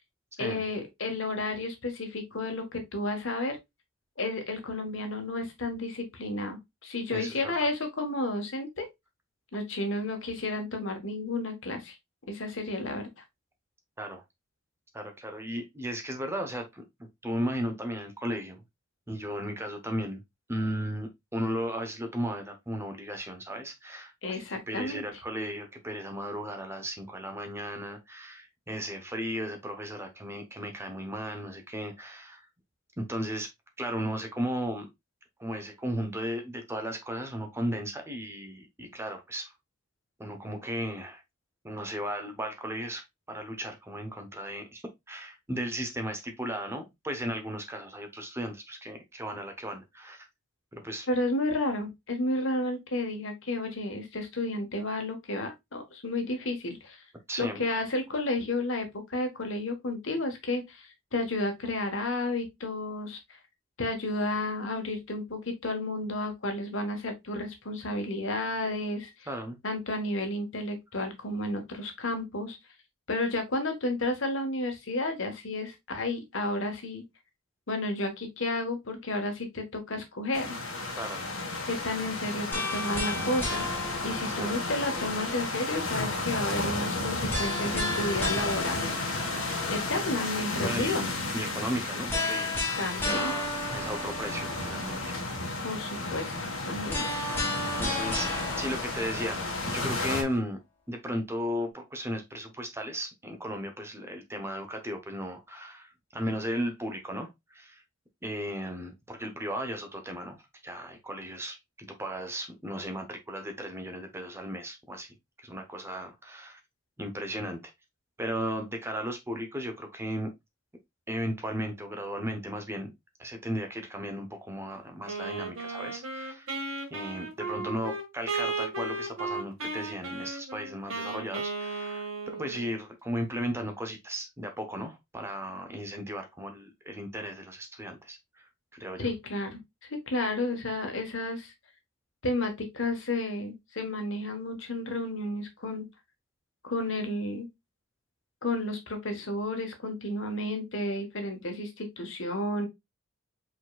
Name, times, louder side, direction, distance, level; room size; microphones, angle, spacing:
voice 1, 0.4-3.6 4.2-8.9 9.5-11.9 12.3-13.0 24.2-25.0 51.1-57.0 57.4-63.2 63.8-69.1 69.6-72.6 73.1-77.0 77.7-80.5 81.7-83.6 84.0-88.9 89.7-91.1 92.8-93.3 95.6-97.3 139.0-139.6 139.9-141.5 142.2-145.9 146.6-147.5 148.4-152.7, left 2 dB, 70° left, 1.4 m, -32 dB
voice 2, 7.1-7.6 14.0-14.2 14.9-16.8 17.2-18.6 19.1-20.2 20.5-24.4 24.7-32.5 33.0-33.5 33.8-34.9 35.4-39.5 40.2-41.2 41.6-44.8 45.1-50.3 50.7-51.1 57.3-57.6 69.3-69.6 81.0-81.2 84.4-84.6 90.6-92.6 92.9-95.2 97.8-98.3 98.6-100.6 100.9-107.8 108.2-115.1 115.4-116.6 117.0-117.7 118.2-120.3 121.1-122.9 123.2-126.5 126.9-138.4 138.8-139.1, equal, 15° right, 0.9 m, -35 dB
sound 1, 80.3-100.2, left 2 dB, 90° left, 1.5 m, -33 dB
sound 2, 82.5-85.6 87.3-90.3 92.1-95.3 96.9-100.3, left 2 dB, 10° left, 1.8 m, -34 dB
Wind instrument woodwind instrument, 125.1-132.7, right 3 dB, 85° right, 1.6 m, -35 dB
5.0 x 4.1 x 2.3 m
head